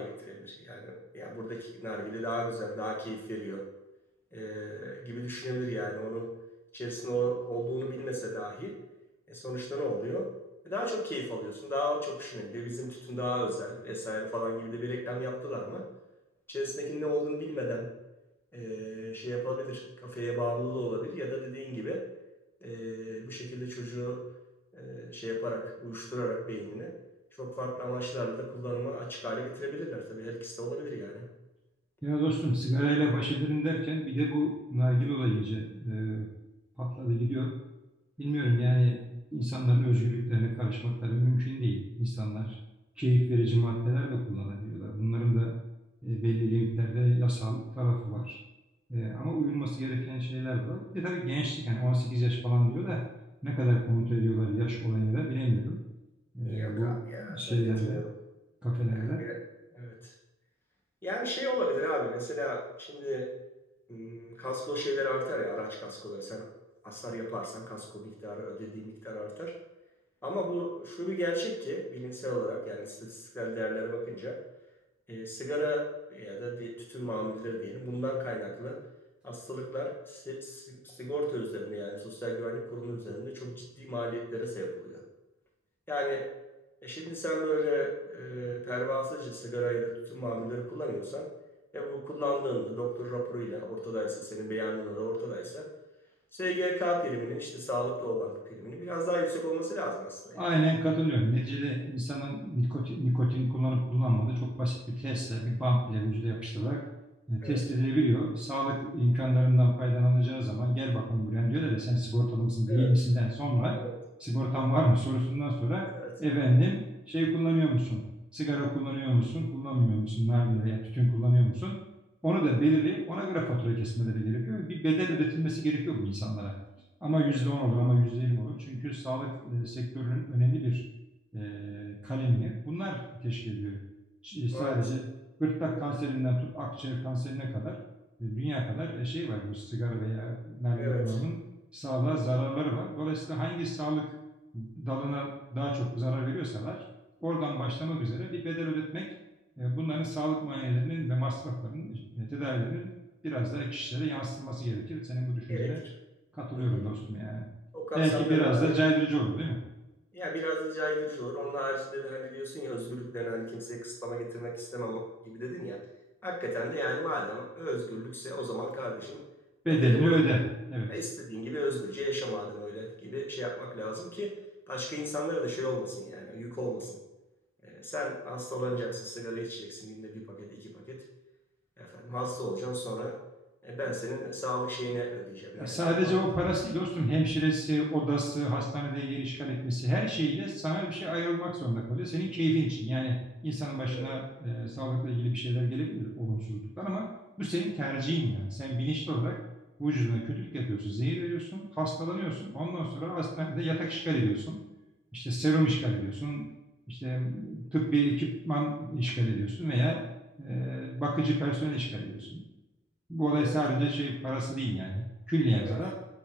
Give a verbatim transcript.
getirebilir. Yani ya buradaki nargile daha güzel, daha keyif veriyor e, gibi düşünebilir yani. Onun içerisinde olduğunu bilmese dahi e, sonuçta ne oluyor? Daha çok keyif alıyorsun, daha çok hoşuna gidiyor. Bizim tütün daha özel vesaire falan gibi de bir reklam yaptılar mı? İçerisindeki ne olduğunu bilmeden e, şey yapabilir, kafeye bağımlı da olabilir ya da dediğin gibi e, bu şekilde çocuğu e, şey yaparak, uyuşturarak beynini çok farklı amaçlarla da kullanıma açık hale getirebilirler. Tabii her ikisi de olabilir yani. Ya dostum, sigarayla baş edelim derken bir de bu nargile olayı iyice e, patladı gidiyor. Bilmiyorum yani, insanların özgürlüklerine karışmak tabii mümkün değil. İnsanlar keyif verici maddeler de kullanabiliyorlar. Bunların da e, belli limitlerde yasal tarafı var. E, ama uyulması gereken şeyler var. Bir de tabii gençlik, yani on sekiz yaş falan diyor da ne kadar kontrol ediyorlar yaş olayını da bilemiyorum. E, Yok bu abi ya, şeylerde, kafelerde. Yani, evet. Yani şey olabilir abi, mesela şimdi hmm, kasko şeyleri artar ya, araç kaskoları, sen hasar yaparsan kasko miktarı, ödediği miktar artar. Ama bu şu bir gerçek ki bilimsel olarak, yani istatistiksel değerlere bakınca e, sigara ya da bir tütün mamulleri diyelim, bundan kaynaklı hastalıklar si- si- sigorta üzerinde, yani Sosyal Güvenlik Kurumu üzerinde çok ciddi maliyetlere sebep oluyor. Yani e şimdi sen böyle e, pervasızca sigara ya da tütün mamulleri kullanıyorsan ve bu kullandığında doktor raporuyla ortadaysa, senin beyanında da ortadaysa, S G K priminin, işte sağlıklı olan priminin biraz daha yüksek olması lazım aslında. Yani. Aynen katılıyorum. Neticede insanın nikotin, nikotin kullanıp kullanmadığı çok basit bir testle, bir bant bile vücuda yapıştırarak e, Evet. test edilebiliyor. Sağlık imkanlarından faydalanacağı zaman gel bakalım buraya diyorlar ya, sen sigortalı mısın değil Evet. misinden sonra, Evet. sigortan var mı sorusundan sonra, Evet. efendim şey kullanıyor musun? Sigara kullanıyor musun? Kullanmıyor musun? Nargile veya tütün kullanıyor musun? Onu da belirleyip ona göre fatura kesmeleri gerekiyor. Bir bedel ödetilmesi gerekiyor bu insanlara. Ama yüzde on olur, ama yüzde yirmi olur. Çünkü sağlık e, sektörünün önemli bir e, kalemini bunlar teşkil ediyor. Ç- Sadece Evet. gırtlak kanserinden tut akciğer kanserine kadar e, dünya kadar e, şey var, bu sigara veya nargile Evet. kullanımının sağlığa zararları var. Dolayısıyla hangi sağlık dalına daha çok zarar veriyorsalar oradan başlamak üzere bir bedel ödetmek, e, bunların sağlık muayenelerinin ve masraflarının, e, tedavilerinin biraz daha kişilere yansıtılması gerekir. Senin bu düşüncene Gerekir. Hı katılıyorum hı. dostum yani. O Belki kapsamda biraz da caydırıcı olur değil mi? ya biraz da caydırıcı olur. Onun haricinde de hani diyorsun ya, özgürlüklerini hani kimseye kısıtlama getirmek istemem gibi dedin ya. Hakikaten de yani madem özgürlükse o zaman kardeşim bedeli Bedelini bu. öde. Evet. E, istediğin gibi özgürce yaşa madem öyle gibi şey yapmak lazım ki başka insanlara da şey olmasın, yani yük olmasın. E, sen hastalanacaksın, sigara içeceksin günde bir paket, iki paket. Efendim hasta olacaksın, sonra e, ben senin sağlık şeyine ödeyeceğim Ya yani. sadece o parası değil dostum, hemşiresi, odası, hastanede yer işgal etmesi, her şeyle sana bir şey ayrılmak zorunda kalıyor. Senin keyfin için. Yani insanın Evet. başına e, sağlıkla ilgili bir şeyler gelebilir, olumsuzluklar, ama bu senin tercihin yani. Sen bilinçli olarak vücuduna kötülük yapıyorsun, zehir veriyorsun, hastalanıyorsun. Ondan sonra hastanede yatak işgal ediyorsun. İşte serum işgal ediyorsun. İşte tıbbi ekipman işgal ediyorsun veya e, bakıcı personel işgal ediyorsun. Bu olay sadece şey parası değil yani. Külliyen zarar. Evet.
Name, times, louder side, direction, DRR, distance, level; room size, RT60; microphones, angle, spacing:
voice 1, 0.0-3.6 4.3-6.3 6.7-8.7 9.3-10.3 10.6-15.8 16.5-17.9 18.5-22.0 22.6-24.2 24.7-26.9 27.4-31.3 56.4-58.1 58.9-59.4 59.7-60.1 61.0-63.3 63.9-66.5 66.8-69.5 70.2-74.4 75.1-78.8 79.2-85.0 85.9-86.3 86.8-91.3 91.7-95.7 96.3-100.5 107.4-107.6 112.7-112.9 113.7-113.9 115.8-116.1 127.2-127.4 134.5-134.9 135.7-135.9 140.8-141.2 155.5-155.9 156.5-156.8 157.7-158.7 160.1-165.8 166.2-169.2 169.7-170.2 170.9-174.3 174.7-177.0 177.6-181.0 181.8-183.2 183.6-186.2 193.8-194.1 199.1-199.2 203.7-203.8 213.4-213.6 215.5-215.7, equal, 10° left, -2 dB, 1.2 m, -35 dB
voice 2, 32.0-36.3 36.8-37.5 38.2-39.0 39.3-42.6 43.0-45.5 46.0-48.4 48.9-53.0 53.4-55.8 56.3-58.0 58.6-59.2 100.3-106.8 107.3-113.8 114.2-115.9 116.2-118.0 118.3-121.8 122.2-126.5 127.0-130.8 131.3-133.8 134.2-135.0 135.4-137.8 138.2-141.4 141.7-144.1 144.5-146.8 147.2-149.1 149.6-152.9 153.2-155.8 156.3-157.5 157.9-159.6 169.6-170.4 170.7-170.9 185.5-193.2 193.4-197.1 197.4-199.4 199.8-204.6 205.1-206.5 206.9-210.0 210.4-212.4 213.1-215.9, right 1 dB, 5° right, -5 dB, 0.9 m, -29 dB
8.8 x 3.2 x 4.9 m, 1.0 s
head